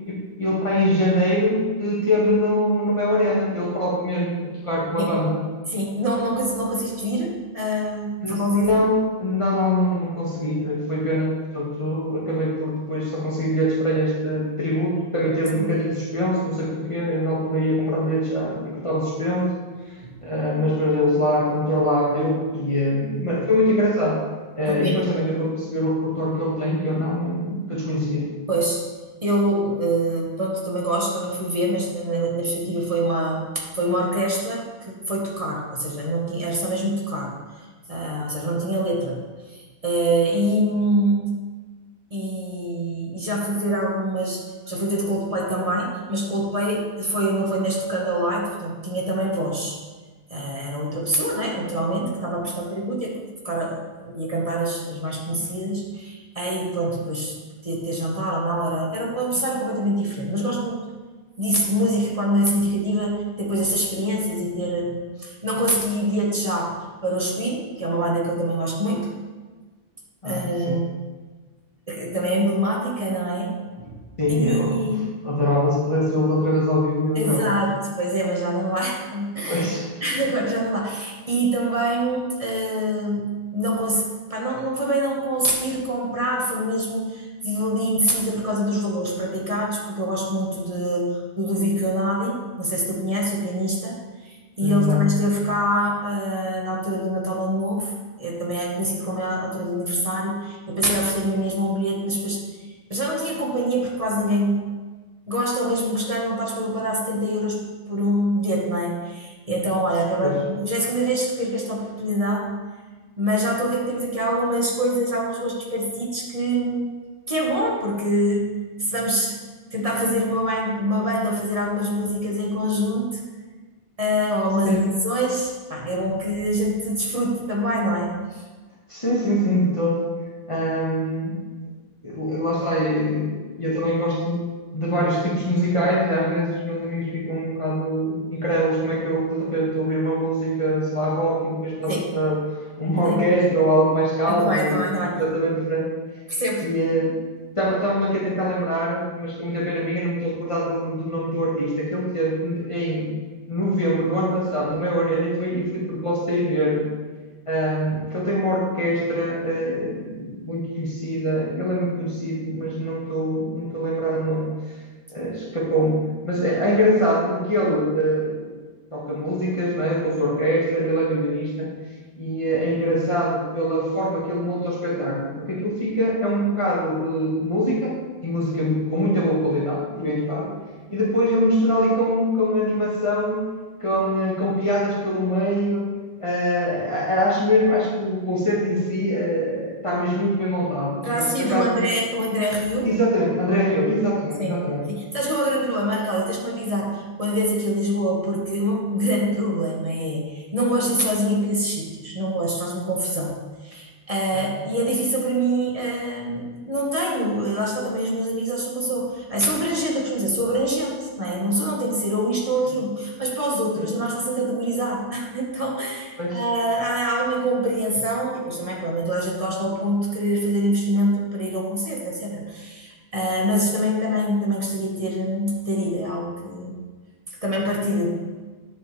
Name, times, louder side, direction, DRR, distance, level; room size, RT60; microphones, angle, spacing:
voice 1, 0.1-5.4 8.2-19.5 20.2-24.2 24.6-28.2 70.2-70.8 74.2-74.8 75.2-77.5 79.5-79.9 94.6-95.1 110.2-110.3 124.7-124.8 128.9-130.0 130.5-131.4 132.0-134.5 134.7-142.4 142.8-145.9 146.6-147.1 147.6-153.1 153.5-156.9 157.5-164.5 165.1-168.6 168.9-171.7 172.2-180.5 180.9-183.4 183.8-185.9 186.2-191.8 192.8-194.9 213.8-213.9 216.2-216.4, equal, 30° left, -6 dB, 1.9 m, -23 dB
voice 2, 5.7-8.8 15.5-15.7 20.0-20.1 24.7-25.0 28.5-28.8 29.2-37.3 37.9-39.2 39.5-41.2 42.1-44.4 44.7-49.8 50.3-53.2 53.4-57.4 57.6-60.8 61.4-66.8 67.0-69.1 70.2-70.9 71.9-73.9 74.3-75.0 77.2-79.6 80.0-97.9 98.2-102.4 102.9-104.6 105.3-107.6 107.9-112.5 113.2-116.9 117.3-118.5 118.8-119.4 119.7-123.2 124.0-128.4 141.9-142.0 143.0-143.2 144.3-145.1 146.3-146.6 191.0-192.9 194.4-194.6 194.9-226.7 227.4-228.1, right 1 dB, 35° right, -3 dB, 1.8 m, -25 dB
10.0 x 7.1 x 3.5 m, 1.3 s
omnidirectional pair, 1.1 m